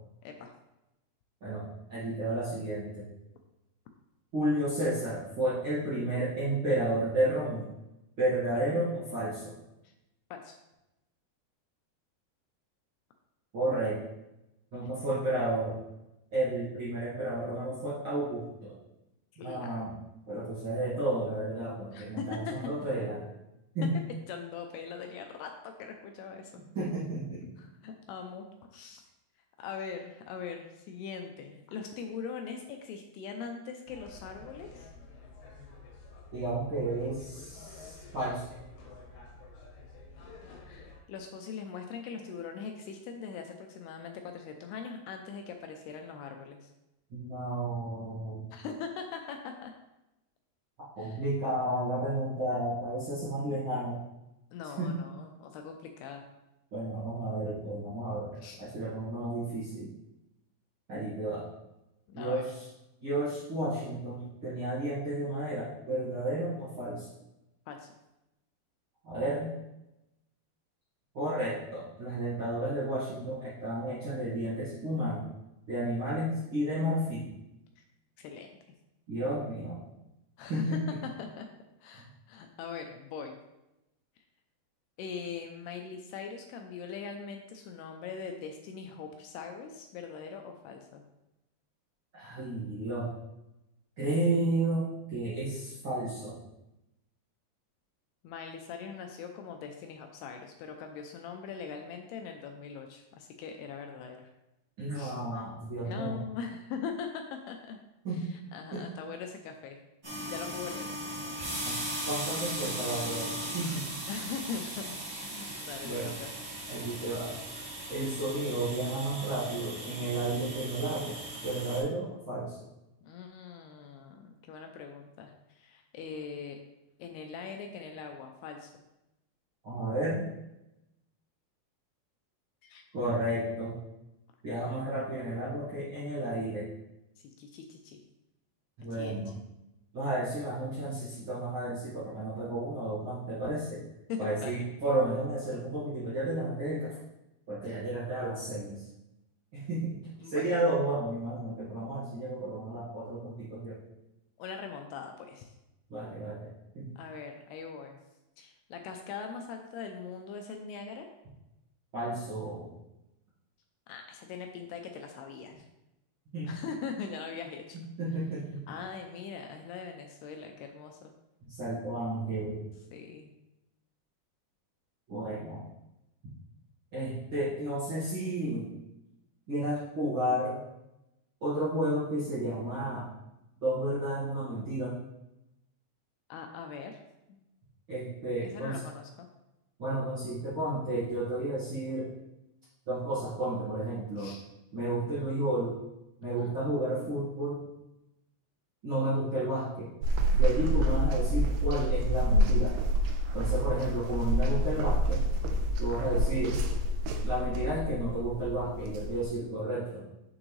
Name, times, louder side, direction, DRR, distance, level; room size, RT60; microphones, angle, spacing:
voice 1, 0.2-0.5 8.5-8.6 9.8-9.9 10.3-10.6 14.8-14.9 19.3-19.8 21.9-22.5 24.3-26.5 27.6-29.1 29.6-34.9 40.7-46.7 48.5-49.7 51.0-51.2 53.4-53.6 54.5-56.2 58.4-58.6 62.1-62.5 67.7-67.9 77.8-77.9 78.2-78.5 80.4-80.8 81.2-81.5 81.8-83.4 85.0-91.0 98.2-104.3 104.9-105.2 105.8-107.8 108.5-109.8 110.0-110.9 113.7-113.8 114.1-116.3 123.0-126.6 127.0-128.7 132.6-132.8 137.2-138.0 138.9-139.3 144.1-144.7 147.6-147.8 150.2-150.6 154.4-155.5 157.0-158.0 158.4-161.1 163.9-165.6 166.4-167.8 168.7-171.1 172.9-173.3 186.3-187.0 187.3-187.4 188.4-189.3 194.2-194.4 196.4-196.5, left 6 dB, 85° left, 4 dB, 2.3 m, -41 dB
voice 2, 1.4-3.1 4.3-7.6 8.2-9.5 13.5-14.0 14.7-15.8 16.3-18.7 19.4-19.9 20.3-23.2 23.7-24.0 26.7-27.5 36.3-38.5 47.1-48.5 51.0-54.0 54.8-54.9 56.7-59.9 60.9-61.5 62.1-62.6 63.0-67.1 69.0-69.5 71.1-75.3 75.7-77.3 79.1-79.8 80.5-81.0 92.1-93.1 94.0-96.4 104.8-106.2 108.0-108.2 108.7-108.9 111.6-111.8 112.1-113.8 115.8-116.1 116.7-117.3 117.9-122.6 129.6-130.2 132.9-133.8 134.4-136.7 138.8-139.3 139.9-143.6 144.2-147.0 147.5-148.8 149.5-153.8 155.9-156.9 161.9-162.7 166.3-166.5 168.0-168.6 171.5-172.6 175.1-175.6 176.9-178.7 179.5-180.6 181.4-183.1 183.6-184.9 187.9-188.8 189.8-192.1 192.9-194.3 194.7-195.8 196.2-197.6 198.8-199.9 200.3-202.7 203.3-205.2 205.8-206.6 207.2-210.0, right 1 dB, 50° right, -11 dB, 1.6 m, -32 dB
sound 1, 33.9-41.0, left 3 dB, 65° left, 3.1 m, -50 dB
sound 2, 110.0-121.8, right 1 dB, 25° right, 2.0 m, -38 dB
sound 3, 200.0-209.2, equal, 80° right, 2.4 m, -27 dB
7.1 x 6.1 x 3.2 m, 0.92 s
omnidirectional pair, 5.2 m